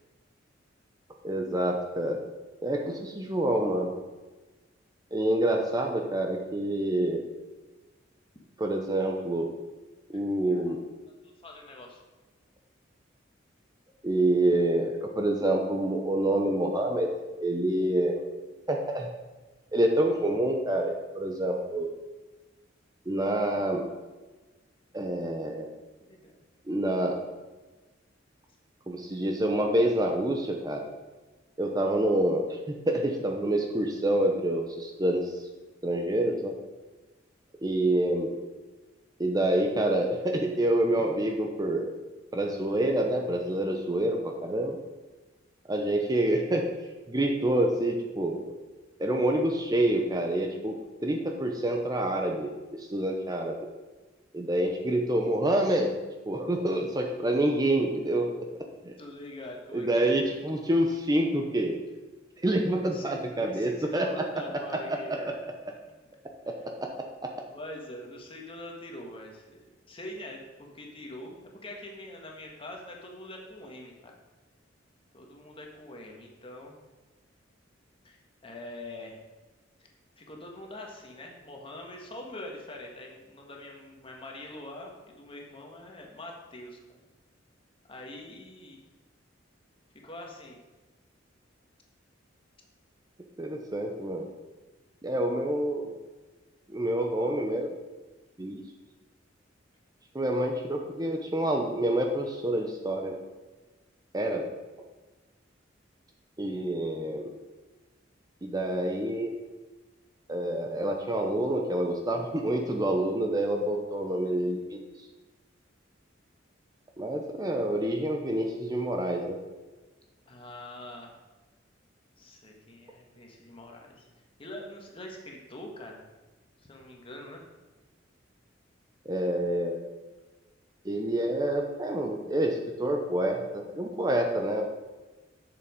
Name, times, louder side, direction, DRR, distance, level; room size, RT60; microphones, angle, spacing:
voice 1, 1.2-2.2 2.6-3.9 5.1-7.3 8.6-9.5 10.1-10.8 14.0-17.1 17.4-18.2 18.7-19.1 19.7-21.9 23.1-23.9 24.9-25.7 26.7-27.2 28.9-30.9 31.6-35.3 35.8-36.5 37.6-38.4 39.2-41.9 42.3-44.8 45.7-46.7 47.1-48.5 49.0-50.8 51.0-53.6 54.3-56.0 56.3-59.0 59.7-61.8 62.4-64.3 64.7-65.3 66.5-67.3 93.4-94.3 95.0-95.9 96.7-97.7 98.4-98.6 100.1-103.2 104.1-104.6 106.4-107.3 108.4-109.3 110.3-114.9 117.0-119.4 129.0-129.8 130.8-134.6, right 1 dB, 20° right, 2 dB, 0.8 m, -27 dB
voice 2, 10.1-10.6 11.2-12.0 26.0-26.4 59.0-60.2 62.7-65.3 67.5-71.4 71.6-74.1 75.1-76.8 78.0-78.2 78.4-79.2 80.2-86.8 87.9-88.8 90.0-90.6 120.3-121.1 122.2-124.1 124.4-126.0 126.6-127.4, left 1 dB, 30° left, 0 dB, 1.7 m, -44 dB
10.0 x 7.0 x 5.2 m, 1.2 s
head